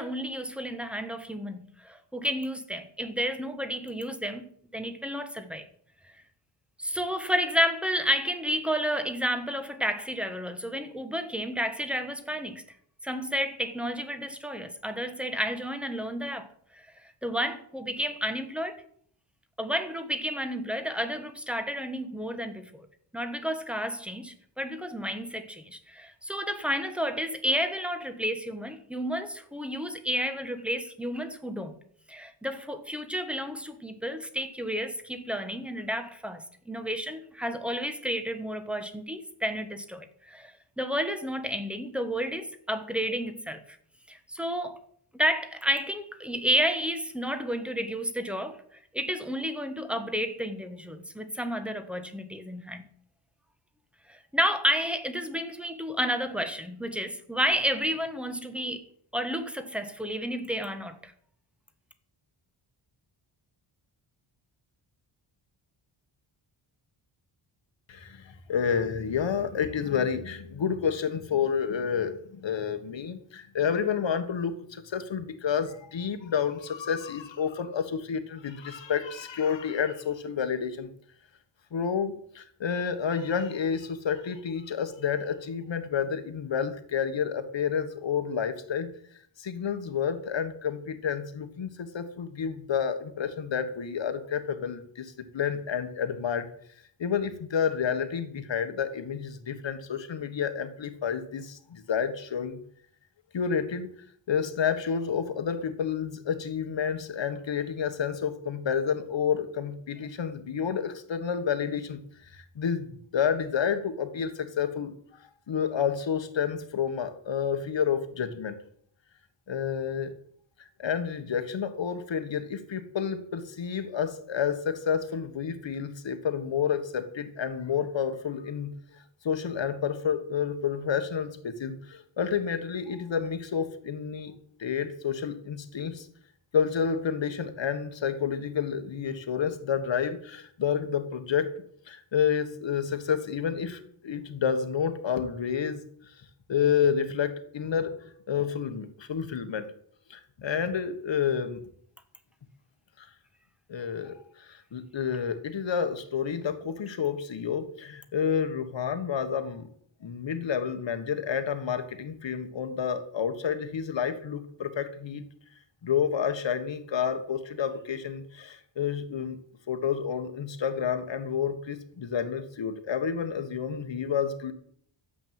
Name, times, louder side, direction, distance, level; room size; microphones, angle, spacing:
voice 1, 0.0-4.5 4.7-5.7 6.8-12.6 13.0-16.5 17.2-18.8 19.6-22.9 23.1-31.8 32.1-43.8 44.1-44.8 45.1-48.6 48.9-52.9 54.1-58.8 59.1-61.1, equal, ahead, 1.4 m, -31 dB
voice 2, 67.9-80.9 81.7-88.9 89.4-96.5 97.0-102.6 103.3-103.9 104.3-112.0 112.3-114.9 115.5-118.5 119.5-120.1 120.8-128.7 129.2-134.3 134.6-136.1 136.5-141.5 141.9-145.8 146.5-147.9 148.3-149.6 150.1-151.6 153.0-153.1 153.7-159.7 160.0-165.3 165.8-169.4 169.7-174.5, left 7 dB, 60° left, 1.6 m, -29 dB
12.5 x 8.2 x 7.7 m
wide cardioid pair, 145°, 49 cm